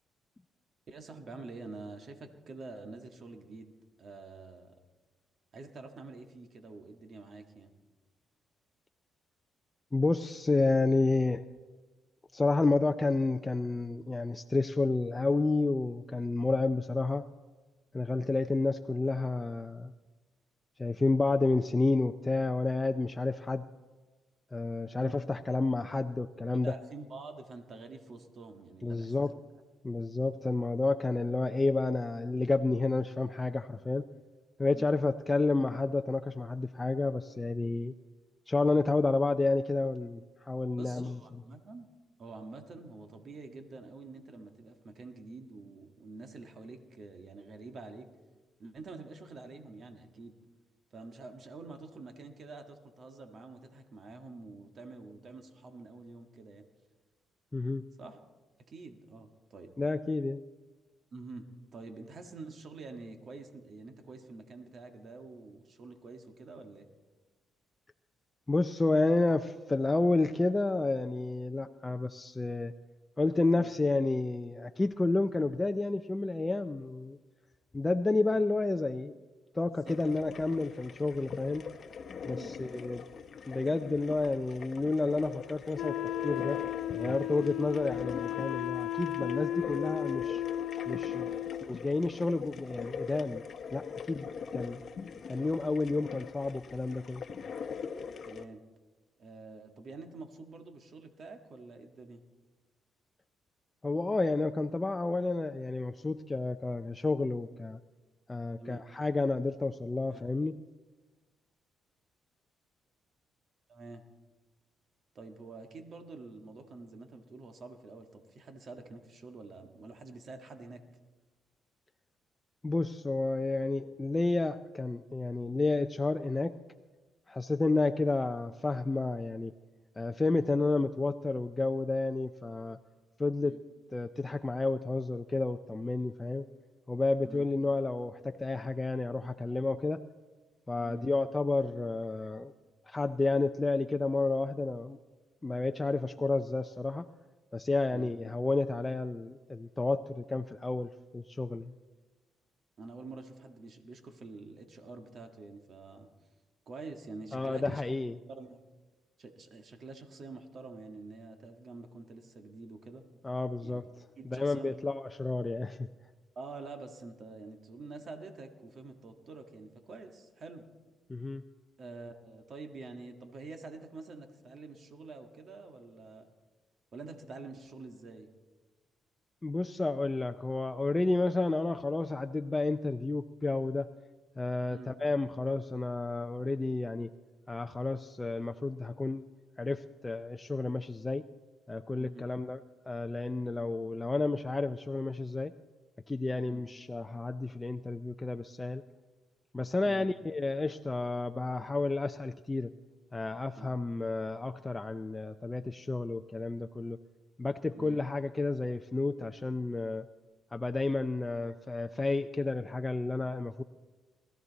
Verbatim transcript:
ايه يا صاحبي، عامل ايه؟ انا شايفك كده نازل شغل جديد. آه عايزك تعرفني اعمل ايه فيه كده وايه الدنيا معاك يعني. بص يعني بصراحة الموضوع كان كان يعني ستريسفول قوي وكان مرعب بصراحة. أنا دخلت لقيت الناس كلها شايفين بعض من سنين وبتاع، وأنا قاعد مش عارف حد. آه، مش عارف أفتح كلام مع حد والكلام كده ده. عارفين بعض فانت غريب في وسطهم، يعني ده الاحساس. بالظبط بالظبط الموضوع كان اللي هو إيه بقى، أنا اللي جابني هنا مش فاهم حاجة حرفيا. ما بقتش عارف أتكلم مع حد وأتناقش مع حد في حاجة، بس يعني إن شاء الله نتعود على بعض يعني كده ونحاول بص، نعمل. هو عامة هو عامة هو طبيعي جدا قوي ان انت لما تبقى في مكان جديد و... والناس اللي حواليك آه، يعني غريبة عليك، ان انت ما تبقاش واخد عليهم يعني اكيد. فمش ه- مش اول ما هتدخل مكان كده هتدخل تهزر معاهم وتضحك معاهم وتعمل وتعمل صحاب من اول يوم كده يعني. مهم. صح؟ اكيد. اه طيب. ده اكيد يعني. مهم. طيب انت حاسس ان الشغل يعني كويس، يعني انت كويس في المكان بتاعك ده والشغل كويس وكده ولا ايه؟ بص هو يعني انا في الاول كده يعني لا، بس آه، قلت لنفسي يعني اكيد كلهم كانوا جداد يعني في يوم من الايام. ده اداني بقى اللي هو زي طاقة كده ان انا اكمل في الشغل، فاهم؟ بس آه، بجد اللي هو يعني لولا اللي انا فكرت مثلا التفكير ده غيرت وجهة نظري عن المكان، اللي هو اكيد ما الناس دي كلها مش مش مش جايين الشغل جو- يعني قدام. لا اكيد كان كان يوم اول يوم كان صعب والكلام ده كله. تمام. آه طب يعني انت مبسوط برضو بالشغل بتاعك ولا ايه الدنيا؟ هو اه يعني هو كان طبعا اولا أنا يعني مبسوط ك ك- كشغل وك آه، مم. كحاجه انا قدرت اوصل لها، فاهمني؟ تمام. طيب هو اكيد برضو الموضوع كان زي ما انت بتقول هو صعب في الاول. طب في حد ساعدك هناك في الشغل ولا ولا محدش بيساعد حد هناك؟ بص هو يعني ليا كان يعني ليا اتش ار هناك، حسيت انها كده فاهمه يعني. آه، فهمت ان انا متوتر والجو ده يعني، ففضلت مم. تضحك معايا وتهزر وكده وتطمني، فاهم؟ وبقى بتقول لي مم. ان هو لو احتجت اي حاجه يعني اروح اكلمها وكده. فدي مم. يعتبر آه، حد يعني طلع لي كده مرة واحدة، أنا ما بقتش عارف أشكرها إزاي الصراحة. بس هي مم. يعني هونت عليا ال- التوتر اللي كان في الأول في الشغل. انا اول مره اشوف حد بيش... بيشكر في الاتش ار بتاعته يعني. ف كويس يعني، اه شكلها ده كده شخص حقيقي. محترم. ش... ش- شكلها شخصية محترمة يعني، ان هي تقف جنبك وانت لسه جديد وكده. اه يعني بالظبط، اكيد دايما شخصية محترمة. بيطلعوا أشرار يعني. اه لا، بس انت يعني بتقول انها ساعدتك وفهمت توترك يعني، فكويس حلو. مهم. آه طيب يعني، طب هي ساعدتك مثلا انك تتعلم الشغل او كده ولا ولا انت بتتعلم الشغل ازاي؟ بص اقول لك، هو اوريدي مثلا انا خلاص عديت بقى انترفيو الجو ده. آه امم. تمام خلاص انا اوريدي يعني. آه خلاص آه، المفروض هكون عرفت آه الشغل ماشي ازاي. آه كل امم. الكلام ده آه لان لو لو انا مش عارف الشغل ماشي ازاي اكيد يعني امم. مش هعدي في الانترفيو كده بالسهل. بس انا يعني امم. آه، قشطه بحاول اسال كتير. آه، افهم آه، اكتر عن آه، طبيعه الشغل والكلام ده كله. بكتب كل امم. حاجه كده زي في نوت عشان آه، ابقى دايما آه، فا- فايق كده للحاجه اللي انا المفروض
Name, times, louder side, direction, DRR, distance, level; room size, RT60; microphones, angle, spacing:
voice 1, 0.9-4.7 5.5-7.7 24.9-25.1 26.5-29.3 34.7-34.9 40.8-41.9 42.2-48.1 48.6-50.3 50.9-56.7 58.0-58.2 58.7-59.7 61.1-66.9 73.5-73.7 79.8-80.0 82.3-82.5 87.4-87.5 91.3-91.4 95.1-95.2 98.3-98.6 99.2-102.2 108.6-108.8 110.1-110.2 113.7-114.0 115.1-120.8 133.4-133.6 137.2-137.4 140.8-141.1 147.9-148.1 152.8-156.1 156.7-157.8 158.3-158.6 159.2-163.0 163.6-163.8 164.2-164.7 166.3-170.7 171.8-176.3 176.9-178.3 184.7-184.9 192.0-192.2 196.4-196.7 199.8-200.1 203.5-203.7 207.7-208.0, right 3 dB, 50° right, 5 dB, 1.7 m, -47 dB
voice 2, 9.9-11.4 12.3-17.3 17.9-19.9 20.8-23.6 24.5-26.7 28.8-29.3 29.8-34.1 34.6-37.9 38.5-41.2 57.5-57.8 59.8-60.4 68.5-72.7 73.2-77.2 77.7-79.2 79.5-81.7 82.2-83.1 83.5-86.0 86.2-86.6 86.9-90.4 90.9-91.3 91.6-93.4 93.7-94.3 94.5-94.8 95.3-97.2 103.8-107.8 108.3-110.6 122.6-126.5 127.3-129.5 130.0-132.8 133.2-133.6 133.9-136.5 136.9-140.0 140.7-142.5 142.9-145.0 145.4-147.1 147.5-151.7 157.3-158.2 163.2-163.8 164.3-165.9 171.1-171.4 179.4-183.9 184.4-187.1 187.5-189.2 189.6-191.2 191.7-195.5 196.1-198.8 199.5-202.7 203.1-207.0 207.4-210.0 210.5-213.6, left 3 dB, 20° left, 7 dB, 0.5 m, -30 dB
sound 1, 79.8-98.4, left 6 dB, 50° left, 0.9 m, -42 dB
Wind instrument woodwind instrument, 85.7-91.7, left 12 dB, 80° left, 0.5 m, -34 dB
20.0 x 14.0 x 4.1 m, 1.3 s
cardioid pair, 90°, 0 cm